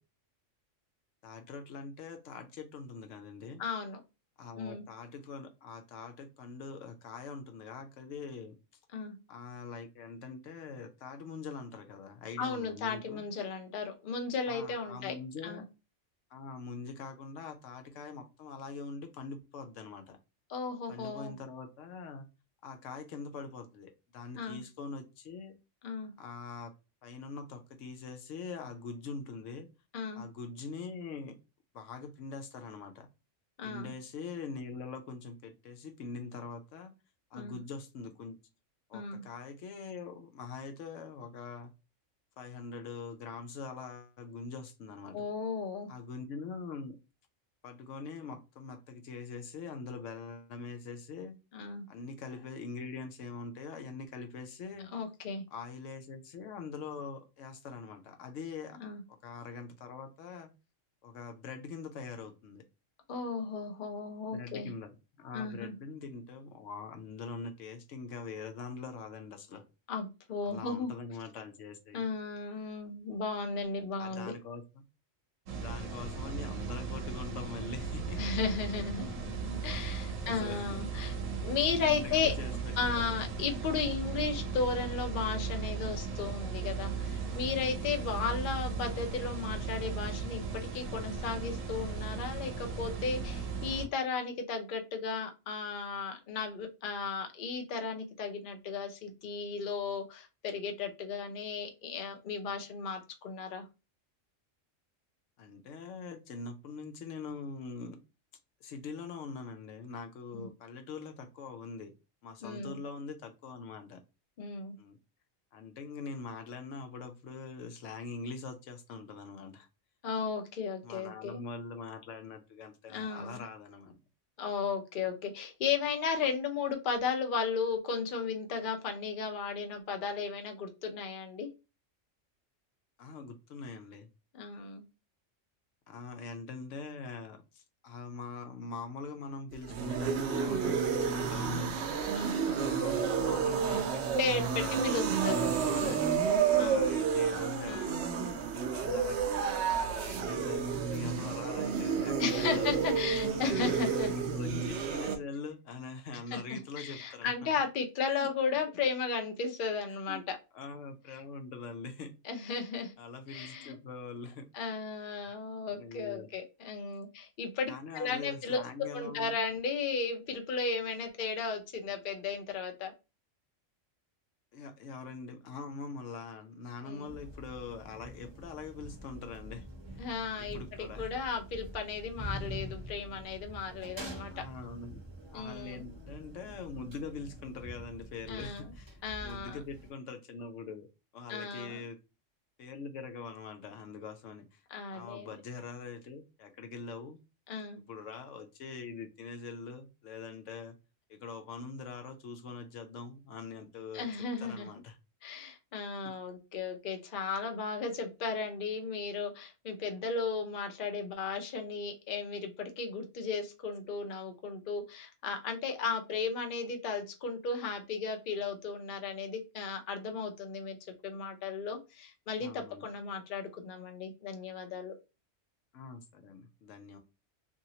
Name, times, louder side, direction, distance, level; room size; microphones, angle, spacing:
voice 1, 1.2-3.6 4.4-8.5 9.3-13.2 14.5-15.7 16.3-20.2 20.9-22.3 22.6-25.6 26.2-26.7 27.0-29.7 30.2-31.4 31.7-33.1 33.6-36.9 37.3-38.4 38.9-41.7 42.4-45.2 45.9-47.0 47.6-51.4 51.9-54.9 55.5-58.8 59.2-60.5 61.0-62.6 64.3-69.6 70.4-72.0 74.0-74.8 75.6-78.2 79.1-79.6 80.2-80.8 81.8-83.2 105.4-108.0 108.6-111.9 112.2-114.0 114.8-115.0 115.5-119.7 120.8-124.0 133.0-134.1 135.9-141.7 142.4-146.0 146.5-148.0 148.7-149.2 149.8-150.6 150.9-152.8 153.2-153.5 154.1-157.5 158.1-158.3 160.1-160.2 160.5-162.1 163.0-164.5 165.7-166.3 167.7-169.3 174.5-179.7 180.4-181.1 184.3-185.0 185.3-190.9 191.1-192.0 192.6-194.7 194.9-197.2 197.7-200.8 201.1-204.1 204.4-205.0 206.0-206.1 222.4-222.8 225.7-227.0, left 4 dB, 80° left, 0.9 m, -43 dB
voice 2, 3.6-4.0 4.6-4.8 8.9-9.2 12.4-15.1 15.4-15.6 20.5-21.3 24.4-24.6 25.8-26.1 29.9-30.2 33.6-33.9 37.3-37.6 38.9-39.2 45.1-45.9 51.5-51.9 54.9-55.4 58.8-59.0 63.1-64.7 65.3-65.7 69.9-70.9 71.9-74.3 78.2-79.1 79.6-81.1 81.4-82.3 82.8-103.7 110.3-110.5 112.4-112.8 114.4-114.8 120.0-121.4 122.9-123.4 124.4-131.5 134.3-134.8 141.3-141.6 142.1-142.4 144.2-145.4 145.8-146.1 146.6-147.0 147.7-148.0 151.2-151.3 152.2-154.1 156.3-160.4 162.2-162.9 163.3-163.7 164.5-168.6 168.9-172.9 176.8-177.1 180.0-184.3 185.3-185.8 188.3-188.7 189.0-189.6 191.3-191.8 194.7-195.3 197.5-197.8 203.9-204.7 205.2-220.8 221.0-224.9, left 5 dB, 55° left, 0.7 m, -35 dB
sound 1, 75.5-93.9, right 5 dB, 85° right, 1.1 m, -37 dB
sound 2, 139.5-155.2, right 6 dB, 65° right, 0.8 m, -30 dB
sound 3, 177.0-189.9, equal, 25° right, 0.6 m, -46 dB
2.9 x 2.7 x 2.7 m
omnidirectional pair, 1.3 m